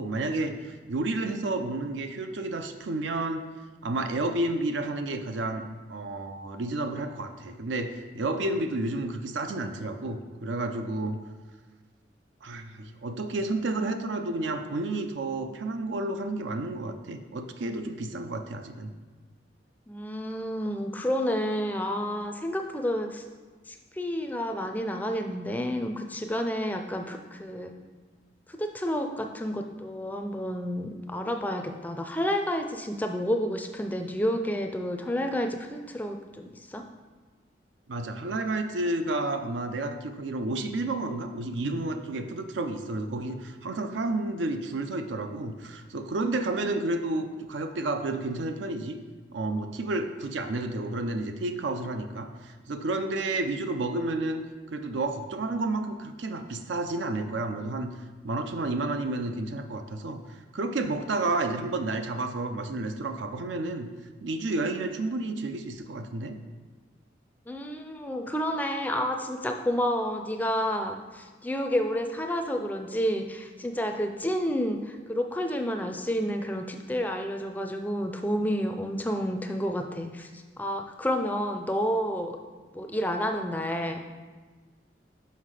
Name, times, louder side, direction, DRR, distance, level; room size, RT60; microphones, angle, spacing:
voice 1, 0.0-3.5 3.8-5.6 5.9-11.2 12.4-18.9 37.9-49.0 49.3-54.4 54.7-57.9 58.2-60.2 60.5-63.9 64.2-66.4, right 2 dB, 90° right, 7 dB, 0.5 m, -31 dB
voice 2, 19.9-23.2 23.7-27.7 28.5-36.8 67.5-82.4 82.7-84.0, equal, 10° left, 5 dB, 0.4 m, -30 dB
5.8 x 5.3 x 4.8 m, 1.4 s
head